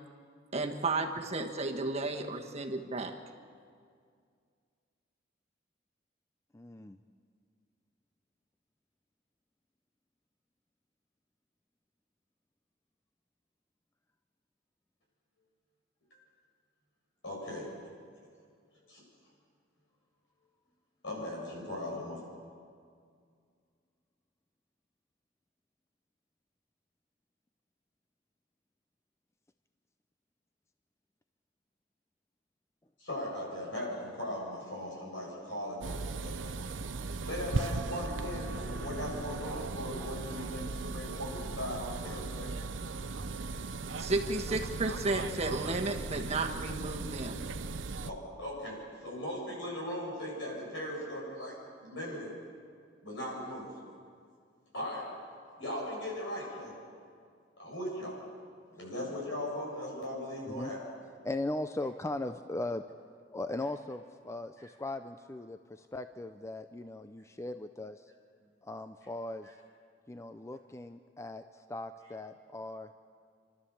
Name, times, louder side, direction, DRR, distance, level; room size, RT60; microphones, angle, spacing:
voice 1, 0.5-3.1 44.0-47.4, right 2 dB, 35° right, 2 dB, 1.4 m, -33 dB
voice 2, 6.5-7.0 60.5-60.7 61.2-62.8 63.3-68.1 68.6-69.5 70.1-72.9, left 2 dB, 15° left, 9 dB, 0.5 m, -39 dB
voice 3, 17.2-17.7 18.9-19.0 21.0-22.2 33.0-36.8 37.2-42.5 48.0-51.5 51.8-52.3 53.0-53.7 54.7-55.1 55.6-56.7 57.6-58.2 58.8-60.8 64.6-64.7, left 1 dB, 75° left, -3 dB, 7.9 m, -39 dB
sound 1, 35.8-48.1, right 3 dB, 75° right, 0.7 m, -37 dB
28.5 x 13.0 x 7.2 m, 2.2 s
head